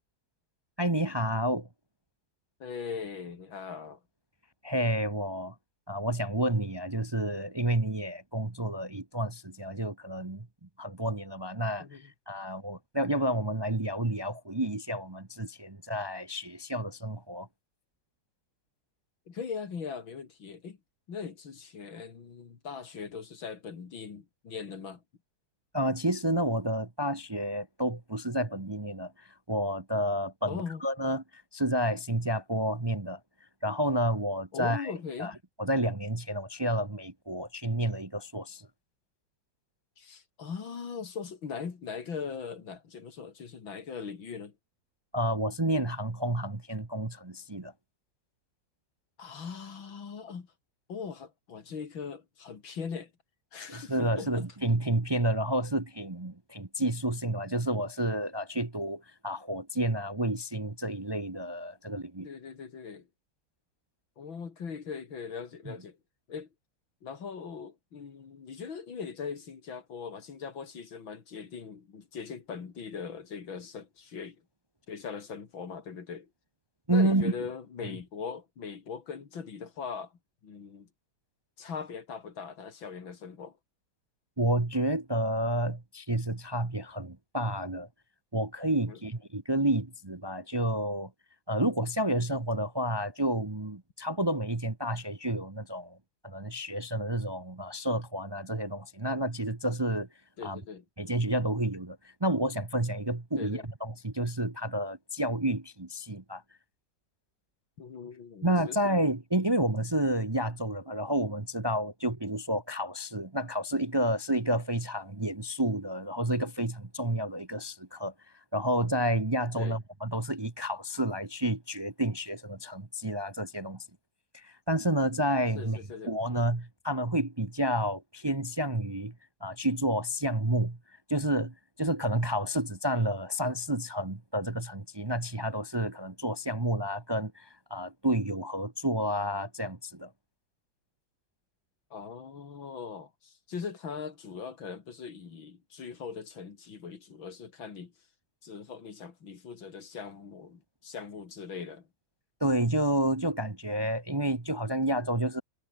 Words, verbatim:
嗨，你好，哎，你好。嘿，我啊、我想问你啊，就是因为你也工作了一段时间了，就可能很多年了嘛，那嗯啊、我要要不然我们来聊聊，回忆一下我们之前在学校的生活。可以啊，可以啊，没问题。哎，那你之前大学都是在本地念的吗？呃，其实呢，我的大学都不是在本地念的，我的本哦科呢是在新加坡念的，然后呢，我在哦呃，OK。我在两年前呢，我去到了美国去念了一个硕士。啊，说是哪一哪一个哪怎么说，就是哪一个领域呢？呃，我是念航空航天工程系的。啊，哦，还哇，这一个很偏诶。是的，是的，挺挺偏的，然后是挺挺技术性的吧，就是我是啊、呃去读啊、火箭啊、卫星这一类的这个领域。对对对对。哦，可以可以可以，了解了解。诶，然后嗯，你觉得，因为你在新加坡嘛，新加坡其实蛮接近接近本地的这个生学学校的生活嘛，对不对？那你觉嗯得美嗯，国美国跟这里的话，嗯，差别大不大？它校园的生活？我觉得其实差别很大的。我可以给嗯你一个例子吧，就呃，如果校园生活的话，就嗯差不多每一间大学就有那种可能学生的这种呃社团啊这些东西。那那其实这是啊、对对对每间学校都会有的。那我想分享一个不一样对对。的东西，就是它的教育体系吧。嗯嗯嗯，是。那在，因因为我们是亚洲人嘛，然后我们知道，就比如说考试，那考试一个是一个非常严肃的，然后是一个非常重要的一个时刻。然后在亚洲呢，对。我们都是以考试来去决定学生的成绩啦这些东西。但是呢，在美是是是是。国呢，他们会比较偏向于啊、去做项目，就是就是可能考试只占了三四成的这个成绩，那其他都是可能做项目啦，跟啊、队友合作啊这样子的。哦，就是它主要可能不是以最后的成绩为主，而是看你之后你想你负责的项目项目之类的。对，就就感觉，因为就好像亚洲就是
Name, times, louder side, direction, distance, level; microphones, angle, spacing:
voice 1, 0.8-1.7 4.6-5.5 5.9-10.5 10.8-12.0 12.3-17.5 25.7-33.2 33.6-34.9 35.2-35.3 35.6-38.7 45.1-47.7 53.7-62.3 65.7-65.8 76.9-77.3 84.4-87.9 88.3-91.1 91.5-96.0 96.2-100.1 100.4-100.6 101.0-106.4 108.4-118.1 118.5-123.8 124.3-125.8 126.1-129.1 129.4-130.8 131.1-140.1 152.4-155.4, right 1 dB, 20° right, 0.8 m, -30 dB
voice 2, 2.6-4.0 11.8-12.1 19.3-20.8 21.1-25.0 30.5-30.8 34.5-35.3 40.0-44.5 49.2-50.5 50.9-53.1 53.5-54.5 62.2-63.1 64.2-66.0 66.3-66.5 67.0-74.4 74.9-76.3 76.9-80.9 81.6-83.6 88.7-89.0 100.4-100.8 103.4-103.6 107.8-108.8 119.6-119.8 125.5-126.1 141.9-147.9 148.4-151.9, left 6 dB, 90° left, 3.3 m, -40 dB
omnidirectional pair, 2.1 m